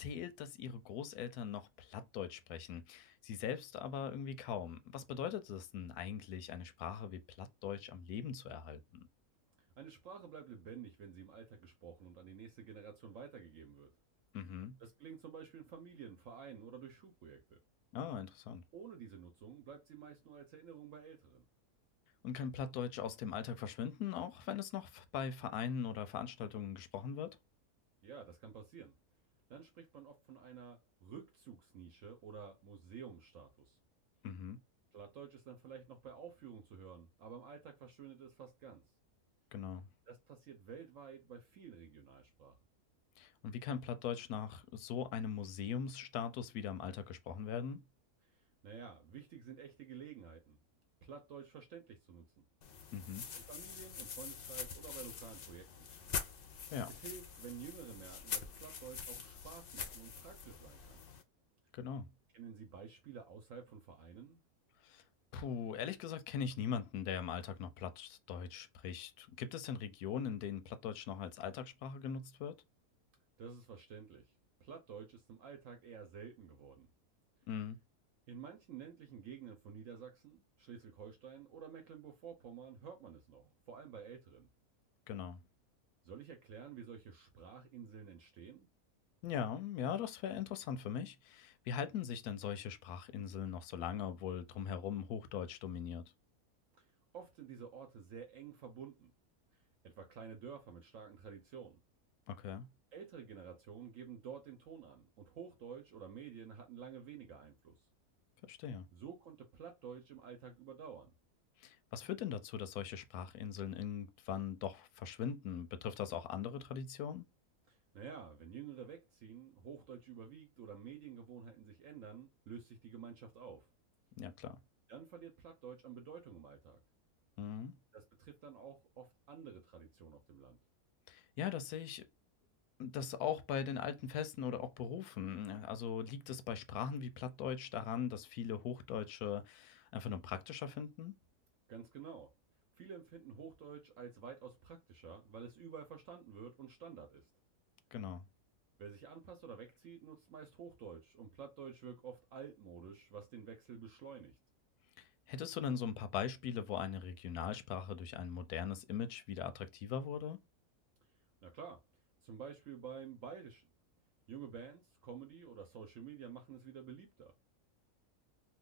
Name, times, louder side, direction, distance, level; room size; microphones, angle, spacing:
voice 1, 0.0-9.1 14.3-14.8 17.9-18.6 22.2-27.4 34.2-34.6 39.5-39.9 43.2-47.8 52.9-53.3 56.7-56.9 61.7-62.1 64.8-65.0 65.3-72.6 77.5-77.8 85.1-85.4 89.2-96.0 102.3-102.7 108.5-108.9 111.6-117.3 124.2-124.6 127.4-127.7 131.1-132.0 132.8-141.1 147.9-148.2 155.3-160.4, left 8 dB, 90° left, 1.1 m, -41 dB
voice 2, 9.8-13.9 14.8-17.6 18.7-21.4 28.0-28.9 29.5-33.8 34.9-38.8 40.1-42.6 48.3-50.6 51.0-52.4 53.3-55.9 56.9-61.0 62.3-64.4 73.4-74.3 74.6-76.9 78.3-84.5 86.0-88.7 96.8-96.9 97.1-99.1 99.8-101.8 102.9-107.8 108.9-111.1 117.7-123.7 124.9-126.8 127.9-130.6 141.7-142.3 142.8-147.3 148.8-154.4 161.4-161.8 162.2-163.7 164.3-167.3, right 7 dB, 65° right, 0.9 m, -51 dB
sound 1, 52.6-61.2, left 6 dB, 55° left, 0.6 m, -45 dB
2.7 x 2.3 x 3.6 m
omnidirectional pair, 1.6 m